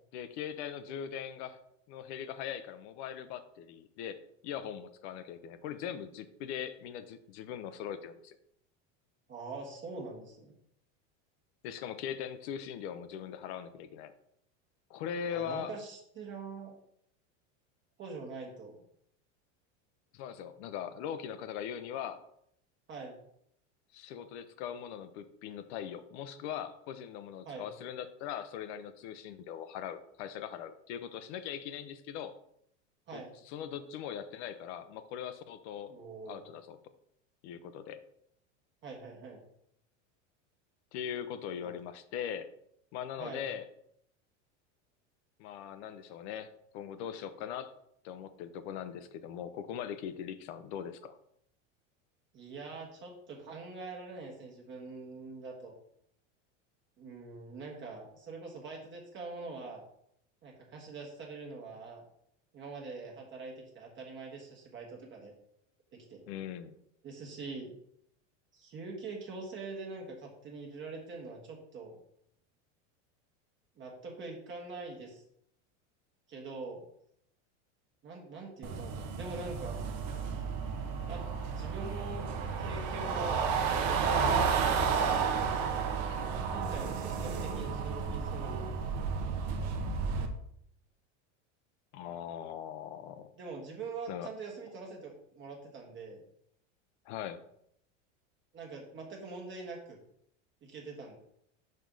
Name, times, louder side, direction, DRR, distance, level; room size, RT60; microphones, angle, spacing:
voice 1, 0.1-1.6 1.9-4.2 4.4-8.4 11.6-14.1 14.9-15.7 20.1-22.2 23.9-32.3 33.1-35.9 36.3-36.8 37.4-38.0 40.9-42.5 42.9-43.6 45.4-46.5 46.7-47.7 48.0-51.2 66.3-66.7 87.2-87.3 87.5-87.7 91.9-93.3 94.1-94.3 97.1-97.4, left 9 dB, 60° left, 12 dB, 0.8 m, -40 dB
voice 2, 9.3-10.5 15.2-16.8 18.0-18.8 22.9-23.2 27.4-27.7 33.1-33.3 35.9-36.4 38.8-39.4 41.6-41.7 43.2-43.5 52.3-55.7 57.0-59.8 60.4-62.0 62.5-65.3 65.9-66.3 67.0-67.7 68.5-72.0 73.8-75.2 76.3-76.8 78.0-79.8 81.1-81.2 81.6-82.3 82.6-83.4 84.1-84.7 85.0-85.7 86.5-89.0 93.4-96.2 98.5-100.0 100.6-101.2, right 3 dB, 30° right, 0 dB, 1.3 m, -44 dB
sound 1, 78.6-90.3, right 5 dB, 50° right, 1.0 m, -32 dB
5.8 x 5.3 x 3.8 m, 0.72 s
supercardioid pair, 135°, 37 cm